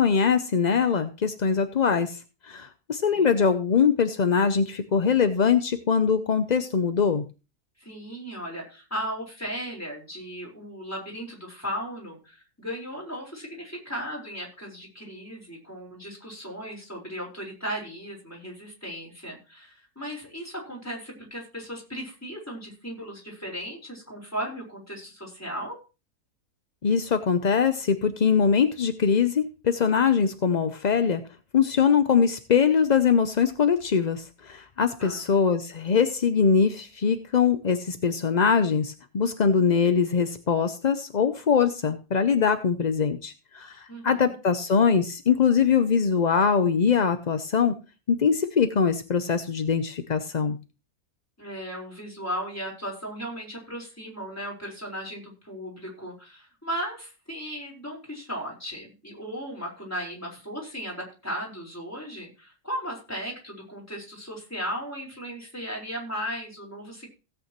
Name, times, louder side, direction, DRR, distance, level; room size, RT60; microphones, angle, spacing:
voice 1, 0.0-7.2 26.8-31.2 31.5-47.7 48.1-50.6, left 6 dB, 50° left, 9 dB, 0.5 m, -22 dB
voice 2, 7.8-25.8 35.0-35.3 43.9-44.3 51.4-67.1, equal, 10° left, -2 dB, 4.4 m, -36 dB
16.5 x 8.7 x 3.0 m, 0.31 s
omnidirectional pair, 1.6 m